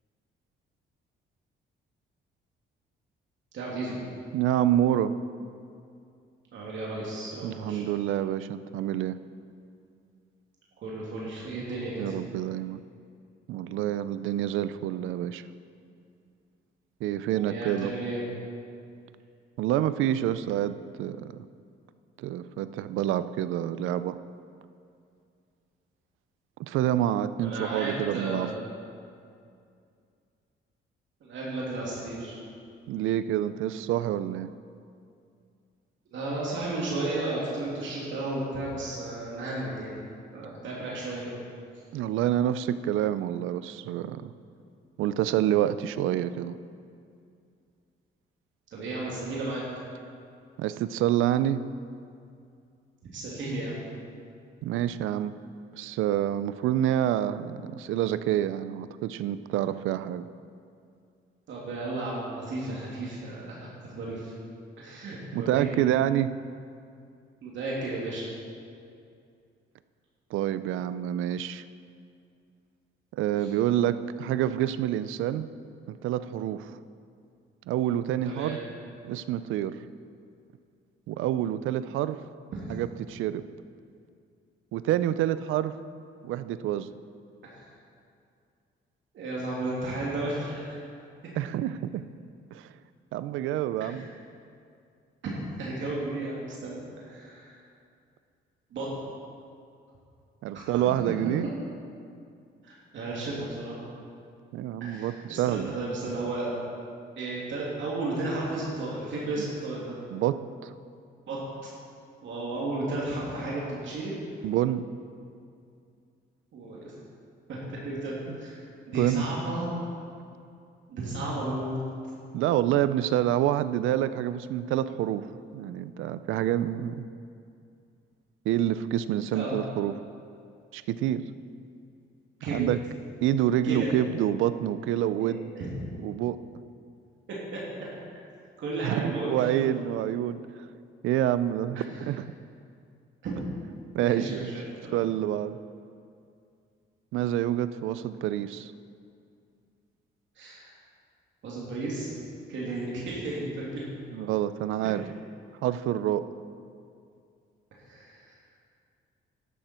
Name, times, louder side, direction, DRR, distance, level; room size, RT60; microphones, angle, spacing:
voice 1, 3.5-4.0 6.5-7.8 10.8-12.2 17.4-18.2 27.4-28.6 31.2-32.4 36.1-40.0 40.3-41.3 48.7-49.6 53.1-53.8 61.5-64.3 64.8-65.7 67.4-68.2 73.4-73.5 78.2-78.6 82.6-82.7 87.5-87.6 89.1-90.8 93.9-94.0 95.6-97.6 98.7-98.9 100.5-101.0 102.6-103.8 104.8-106.6 107.2-110.0 111.3-111.4 112.2-114.2 116.5-116.9 117.5-118.1 118.4-118.6 118.9-119.7 120.9-121.8 129.3-129.6 132.4-132.6 133.6-133.9 135.2-135.7 137.3-137.9 138.6-139.7 143.2-143.3 144.0-144.9 150.4-150.7 151.4-152.1 152.5-153.8 157.9-158.3, right 2 dB, 70° right, -5 dB, 2.6 m, -33 dB
voice 2, 4.3-5.2 7.4-9.2 12.0-12.8 13.5-15.4 17.0-17.9 19.6-21.5 22.2-24.2 26.6-28.5 32.9-34.5 41.9-44.3 45.0-46.6 50.6-51.6 54.6-55.3 55.8-60.3 65.3-66.3 70.3-71.6 73.1-75.5 75.9-76.7 77.7-78.6 79.0-79.8 81.1-82.3 82.7-83.4 84.7-85.7 86.2-86.9 91.4-92.0 92.5-92.7 93.1-94.0 100.4-101.5 104.5-105.7 109.4-109.5 110.1-110.7 114.4-114.8 118.3-118.4 118.9-119.3 122.3-125.3 125.5-127.0 128.5-129.9 130.7-131.2 132.5-132.8 133.2-135.5 136.0-136.4 138.8-140.4 141.0-142.3 143.9-144.5 144.9-145.6 147.1-148.7 154.1-155.0 155.6-156.3, right 12 dB, 85° right, 14 dB, 0.5 m, -27 dB
12.0 x 12.0 x 4.4 m, 2.4 s
cardioid pair, 90°, 20 cm